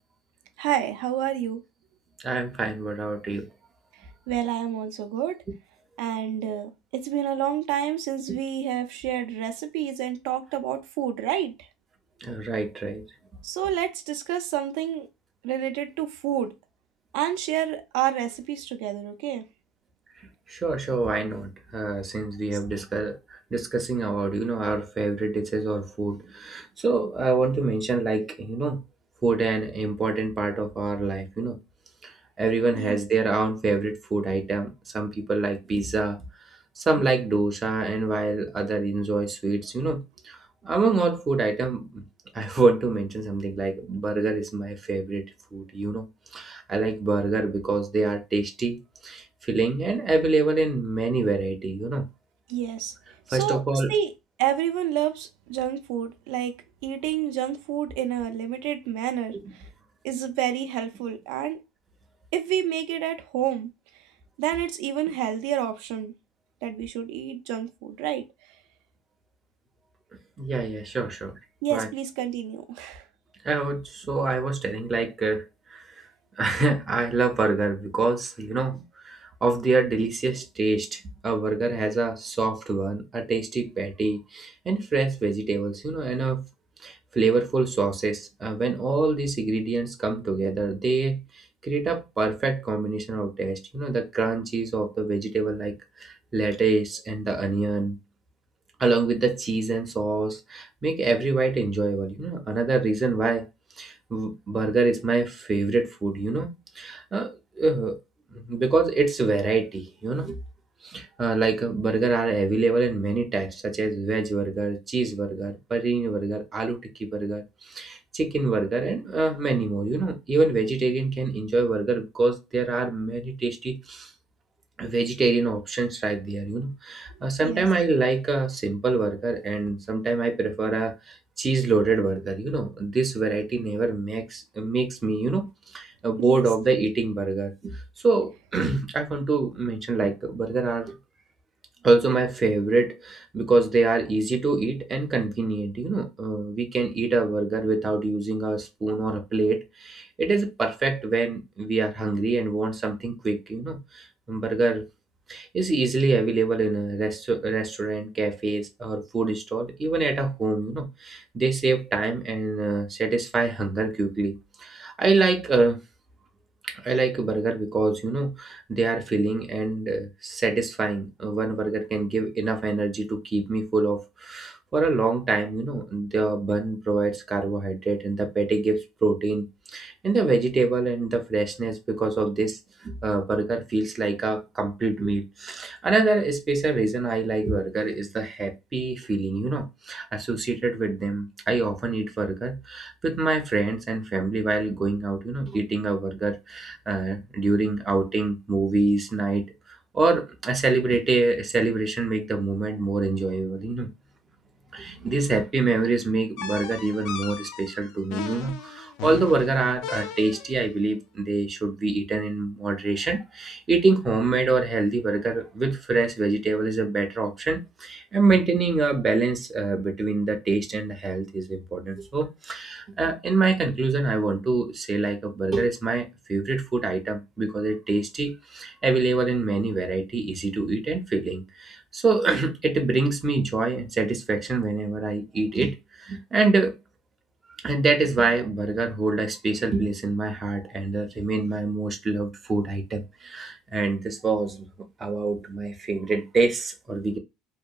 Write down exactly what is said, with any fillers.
Hi, how are you? I'm fine. What about you? Well, I am also good. And uh, it's been a long time since we have shared recipes and talked about food, right? Uh, Right, right. So let's discuss something related to food and share our recipes together, okay? Sure, sure. Why not? Uh, since we have discuss discussing about you know our favorite dishes or food, so I want to mention like you know food an important part of our life. You know everyone has their own favorite food item. Some people like pizza, some like dosa, and while other enjoy sweets. You know among all food item, I want to mention something like burger is my favorite food. You know I like burger because they are tasty, filling, and available in many variety. You know, Yes. first of So, all, see, everyone loves junk food. Like eating junk food in a limited manner is very helpful. And if we make it at home, then it's even healthier option that we should eat junk food, right? yeah, yeah, sure, sure. Yes, Why? please continue. I was, so I was telling like uh, I love burger because you know of their delicious taste. A burger has a soft one, a tasty patty, and fresh vegetables. You know, and a flavorful sauces. Uh, when all these ingredients come together, they create a perfect combination of taste. You know, the crunchies of the vegetable like lettuce and the onion, along with the cheese and sauce, make every bite enjoyable. You know, another reason why v- burger is my favorite food. You know, uh, uh, because it's variety. You know uh, like uh, burger are available in many types such as veg burger, cheeseburger, paneer burger, aloo tikki burger, chicken burger, and uh, many more. You know even vegetarian can enjoy burger because there are many tasty vegetarian options right there. You know uh, sometimes I Yes. like a simple burger and sometimes I prefer a cheese loaded burger. You know this variety never makes makes me you know uh, bored Yes. of the eating burger. So I want to mention like burger are also my favorite because they are easy to eat and convenient. You know uh, we can eat a burger without using a spoon or a plate. It is perfect when we are hungry and want something quick. You know burger is easily available in a rest- restaurant, cafes, or food stall, even at a home. You know they save time and uh, satisfy hunger quickly. I like uh, I like burger because you know they are filling and uh, satisfying. Uh, One burger can give enough energy to keep me full of for a long time. You know the bun provides carbohydrate and the patty gives protein, and the vegetable and the freshness. Because of this, uh, burger feels like a complete meal. Another special reason I like burger is the happy feeling, you know, associated with them. I often eat burger with my friends and family while going out, you know, eating a burger uh, during outing, movies, night, or a celebrate a celebration make the moment more enjoyable, you know. These happy memories make burger even more special to me, you know. Although burger are uh, tasty, I believe they should be eaten in moderation. Eating homemade or healthy burger with fresh vegetable is a better option, and maintaining a balance uh, between the taste and the health is important. So, uh, in my conclusion, I want to say like a burger is my favorite food item because it's tasty, available in many variety, easy to eat and filling. So it brings me joy and satisfaction whenever I eat it, and uh, and that is why burger hold a special place in my heart and uh, remain my most loved food item. And this was about my favorite dish or vegan.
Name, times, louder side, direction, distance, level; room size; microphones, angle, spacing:
voice 1, 0.6-1.6 4.3-5.4 6.0-6.7 7.0-11.5 13.4-15.1 15.4-16.5 17.1-19.4 32.7-33.0 52.5-52.9 53.3-53.6 53.9-54.1 54.4-56.6 56.8-59.6 60.0-61.6 62.3-63.7 64.4-66.1 66.6-68.2 71.6-73.0 127.4-127.7 136.2-136.4, right 11 dB, 80° right, 0.3 m, -28 dB
voice 2, 2.2-3.5 12.2-13.0 20.5-28.8 29.2-31.6 32.0-32.1 32.4-36.2 36.8-40.4 40.6-42.0 42.3-45.2 45.5-46.1 46.3-52.0 53.3-53.9 59.3-59.4 70.4-71.4 71.7-71.9 73.4-75.4 75.7-76.1 76.4-86.4 86.8-98.0 98.8-103.5 103.8-107.3 107.6-108.0 108.3-110.4 110.8-124.1 124.8-137.7 138.0-141.0 141.8-154.8 155.3-164.3 164.6-165.8 166.6-179.4 179.7-199.4 199.9-203.9 204.7-236.8 237.6-244.7 245.0-247.2, right 3 dB, 20° right, 0.5 m, -25 dB
sound 1, 206.4-210.7, left 9 dB, 70° left, 0.3 m, -36 dB
2.7 x 2.2 x 2.2 m
cardioid pair, 140°, 0 cm